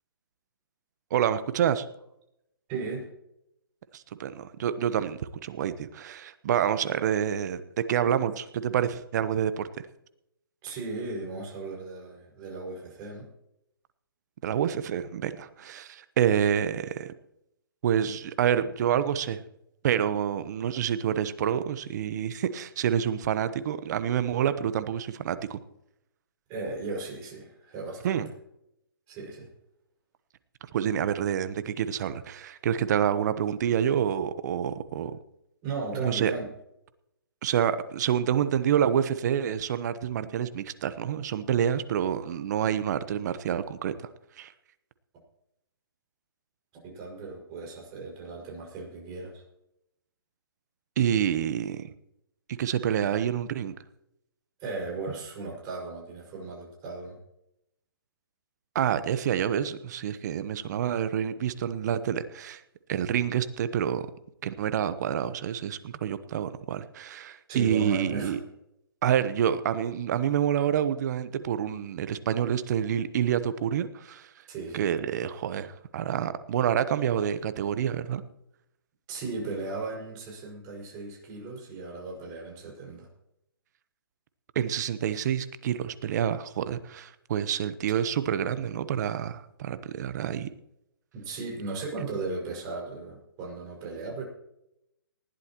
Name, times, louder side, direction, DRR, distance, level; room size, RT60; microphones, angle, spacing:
voice 1, 1.1-1.8 3.9-7.6 7.9-9.7 14.4-17.1 17.8-19.4 19.8-25.6 28.0-28.3 30.7-35.2 35.9-36.3 37.4-44.0 44.4-44.5 51.0-51.9 52.6-53.7 58.7-62.6 62.9-64.1 64.4-68.4 69.0-74.3 74.7-78.2 84.5-90.5, right 9 dB, 45° right, 13 dB, 1.1 m, -28 dB
voice 2, 2.7-3.1 10.6-13.3 26.5-28.2 29.1-29.5 35.6-36.5 46.8-49.4 54.6-57.2 67.5-68.4 74.5-74.9 79.1-83.1 91.1-94.2, right 3 dB, 30° right, -1 dB, 5.7 m, -36 dB
19.5 x 13.0 x 3.1 m, 0.81 s
hypercardioid pair, 140°, 13 cm